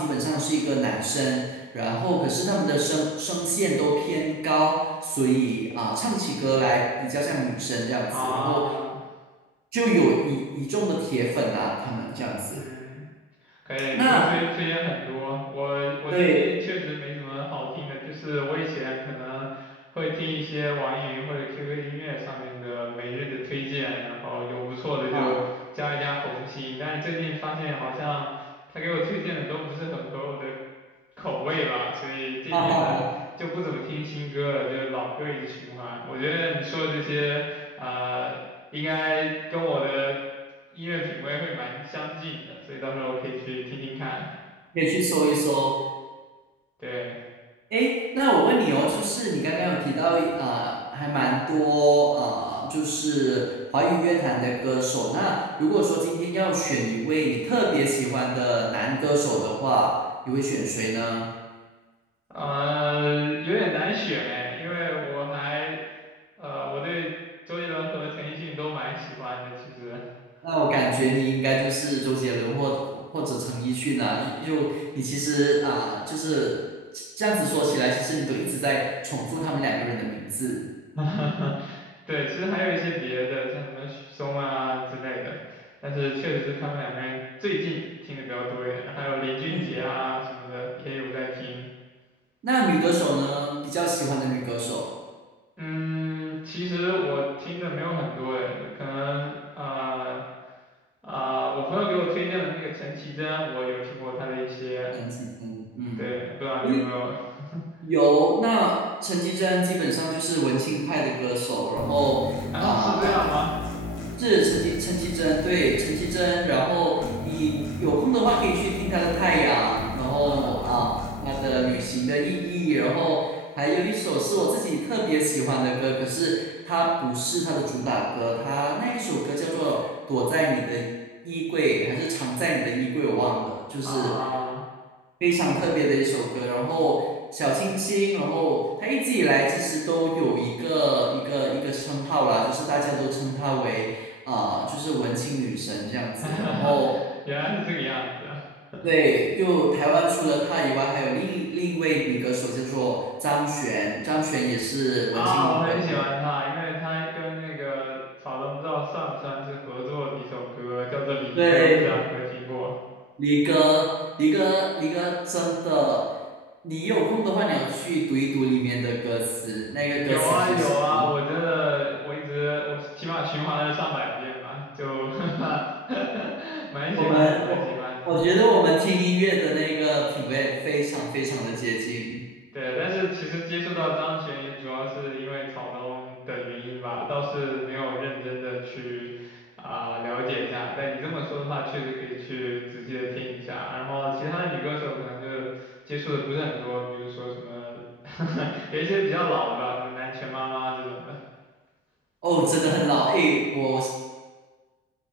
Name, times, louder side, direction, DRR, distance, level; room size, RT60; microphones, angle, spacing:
voice 1, 0.0-8.6 9.7-12.6 13.9-14.3 16.1-16.4 25.1-25.3 32.5-33.0 44.7-45.8 47.7-61.3 70.4-72.8 73.1-76.6 76.9-80.6 89.5-89.7 92.4-94.9 104.9-106.1 106.6-106.8 107.8-113.2 114.2-120.9 121.2-130.9 131.2-134.1 135.2-146.9 148.8-156.0 161.3-161.9 163.2-163.9 164.2-166.0 166.6-170.2 170.5-170.6 170.9-171.0 177.0-177.6 178.0-182.2 202.2-203.9, right 2 dB, 55° right, -2 dB, 0.6 m, -24 dB
voice 2, 8.1-8.9 12.5-13.0 13.5-25.4 25.7-30.5 31.2-33.0 33.4-38.4 38.7-40.2 40.7-44.3 46.8-47.2 62.3-65.8 66.4-67.1 67.5-70.1 81.0-91.7 95.6-100.2 101.0-105.0 106.0-107.6 112.5-113.6 120.2-120.8 133.8-134.6 146.2-148.5 155.1-162.8 170.1-178.1 182.5-201.2, equal, 5° right, -7 dB, 0.7 m, -29 dB
sound 1, 111.8-122.9, left 2 dB, 80° left, 0.6 m, -35 dB
3.0 x 2.7 x 2.4 m, 1.3 s
cardioid pair, 90°, 20 cm